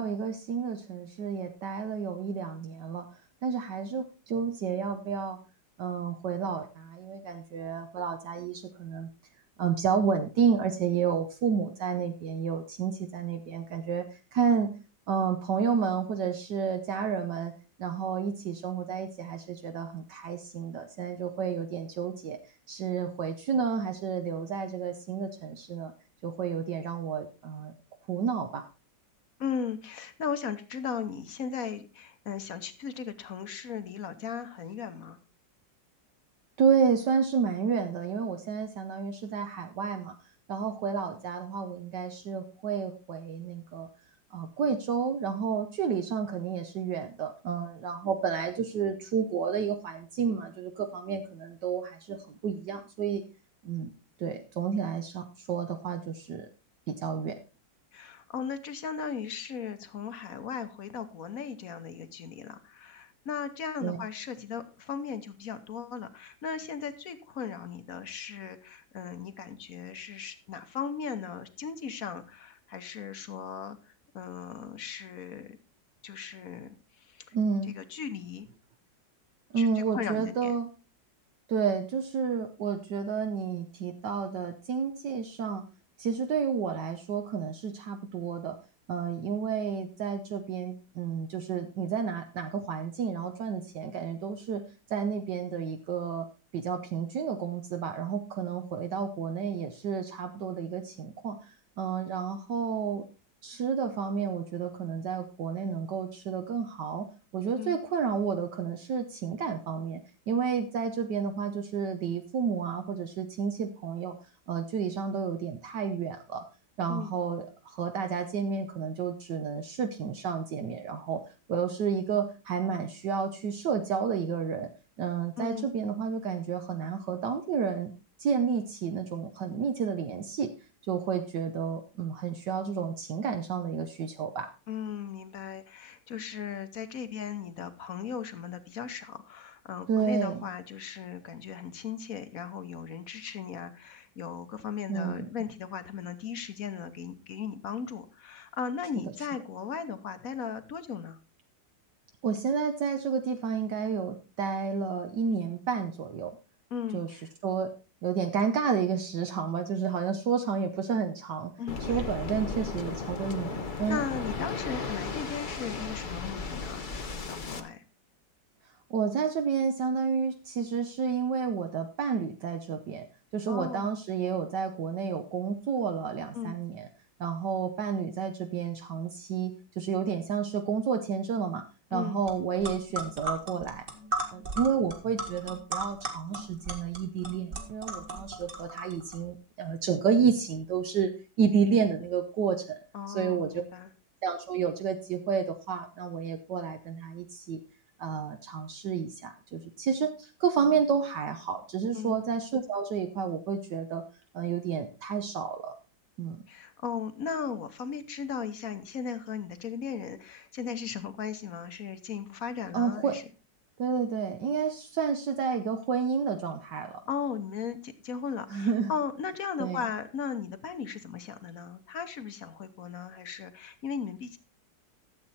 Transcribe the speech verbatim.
到一个新的城市也待了有一两年了，但是还是纠结要不要嗯回老家，因为感觉回老家一是可能嗯比较稳定，而且也有父母在那边，也有亲戚在那边，感觉看嗯朋友们或者是家人们，然后一起生活在一起，还是觉得很开心的。现在就会有点纠结，是回去呢，还是留在这个新的城市呢？就会有点让我呃苦恼吧。嗯，那我想知道你现在，嗯，想去的这个城市离老家很远吗？对，算是蛮远的，因为我现在相当于是在海外嘛，然后回老家的话，我应该是会回那个呃贵州，然后距离上肯定也是远的，嗯，然后本来就是出国的一个环境嘛，就是各方面可能都还是很不一样，所以嗯，对，总体来上说的话就是比较远。哦，那这相当于是从海外回到国内这样的一个距离了。那这样的话对。涉及的方面就比较多了。那现在最困扰你的是，嗯，你感觉是是哪方面呢？经济上，还是说，嗯，是就是这个嗯。距离是嗯，最困扰你我觉的点？得对，就是我觉得你提到的经济上，其实对于我来说可能是差不多的。嗯，因为在这边，嗯，就是你在哪哪个环境，然后赚的钱，感觉都是在那边的一个比较平均的工资吧。然后可能回到国内也是差不多的一个情况。嗯，然后吃的方面，我觉得可能在国内能够吃得更好。我觉得最嗯。困扰我的可能是情感方面，因为在这边的话，就是离父母啊，或者是亲戚朋友，呃，距离上都有点太远了。然嗯。后和大家见面可能就只能视频上见面，然后我又是一个还蛮需要去社交的一个人，嗯，在这嗯。边的话就感觉很难和当地人建立起那种很密切的联系，就会觉得，嗯，很需要这种情感上的一个需求吧。嗯，明白。就是在这边你的朋友什么的比较少，嗯，国内的对。话就是感觉很亲切，然后有人支持你啊，有各方面的嗯。问题的话，他们能第一时间地给给予你帮助。啊，那是的是的。你在国外的话待了多久呢？我现在在这个地方应该有待了一年半左右，嗯。就是说有点尴尬的一个时长吧，就是好像说长也不是很长，嗯。说短但确实也超过一年，嗯。那你当时来这边是一个什么目的呢？到国外。我在这边相当于其实是因为我的伴侣在这边，就是我哦。当时也有在国内有工作了两嗯。三年，然后伴侣在这边长期就是有点像是工作签证了嘛，然嗯。后我也选择了过来。嗯，因为我会觉得不要长时间的异地恋，因为我当时和他已经呃，整个疫情都是异地恋的那个过程，所以哦，我就明白。想说有这个机会的话，那我也过来跟他一起，呃，尝试一下。就是其实各方面都还好，只是说嗯。在社交这一块，我会觉得，呃，有点太少了，嗯。哦，那我方便知道一下你现在和你的这个恋人现在是什么关系吗？是进一步发展嗯，了还会是对对对，应该算是在一个婚姻的状态了。哦，你们结结婚了。哦，那这样的对。话，那你的伴侣是怎么想的呢？他是不是想回国呢？还是因为你们毕竟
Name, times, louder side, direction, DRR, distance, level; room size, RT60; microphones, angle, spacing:
voice 1, 0.0-3.1 3.4-5.4 5.8-9.1 9.6-14.0 14.3-14.7 15.1-17.5 17.8-22.4 22.7-25.9 26.2-27.7 28.1-28.6 36.6-40.1 40.5-43.9 44.3-52.2 52.4-53.2 53.6-53.9 54.2-56.5 56.9-57.4 63.8-64.0 77.3-77.7 79.5-80.7 81.5-85.6 86.0-88.6 88.9-94.6 94.9-96.2 96.5-103.0 103.4-107.1 107.3-110.0 110.3-114.1 114.5-116.4 116.8-121.2 121.5-124.7 125.0-127.9 128.2-130.5 130.9-134.5 139.9-140.4 144.9-145.3 152.2-156.4 156.9-157.1 157.4-157.7 158.0-161.5 161.9-164.0 168.9-173.1 173.3-176.9 177.2-181.6 181.9-183.8 184.3-191.1 191.4-192.8 193.1-193.6 194.2-197.6 198.0-204.0 204.3-205.7 206.2-206.4 212.7-213.2 213.8-217.0 218.5-218.9 219.6-219.8, right 6 dB, 70° right, 6 dB, 1.4 m, -30 dB
voice 2, 29.4-35.2 57.9-75.6 76.0-77.4 77.7-78.5 79.6-80.5 107.5-107.8 116.9-117.1 125.4-125.7 134.7-151.2 156.7-157.3 161.6-162.1 163.9-167.8 173.5-173.9 176.3-176.6 181.9-182.2 192.9-193.9 201.9-202.2 206.5-213.2 217.1-224.4, left 7 dB, 55° left, 11 dB, 1.2 m, -37 dB
Waves surf, 161.7-167.6, left 4 dB, 40° left, 0.7 m, -35 dB
sound 1, 182.3-182.4 182.6-189.2, right 2 dB, 45° right, 2.1 m, -36 dB
13.0 x 7.8 x 4.1 m, 0.32 s
omnidirectional pair, 2.0 m